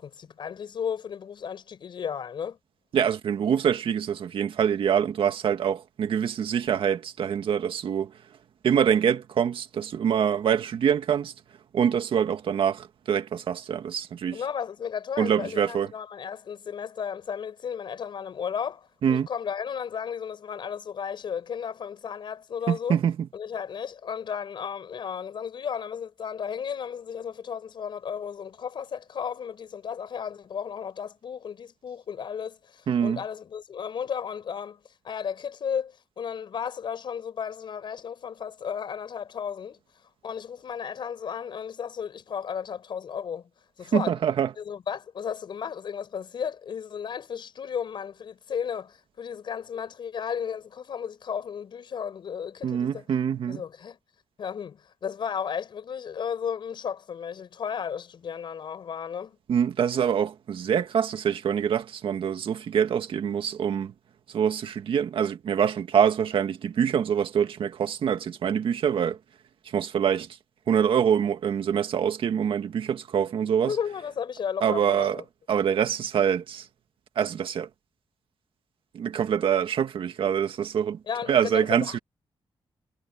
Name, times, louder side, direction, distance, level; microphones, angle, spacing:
voice 1, 0.0-2.6 14.3-23.0 23.3-39.8 40.2-43.5 43.8-44.2 44.6-53.0 53.5-54.0 54.4-59.4 73.7-75.2 81.1-82.0, left 7 dB, 55° left, 5.3 m, -34 dB
voice 2, 2.9-8.1 8.6-11.3 11.7-14.4 15.2-15.9 19.0-19.3 22.7-23.3 32.9-33.2 43.9-44.5 52.6-53.6 59.5-63.9 64.3-69.2 69.7-70.3 70.7-73.7 74.6-75.2 75.5-76.7 77.2-77.7 78.9-81.0 81.3-82.0, right 8 dB, 65° right, 1.9 m, -25 dB
wide cardioid pair, 165°, 10 cm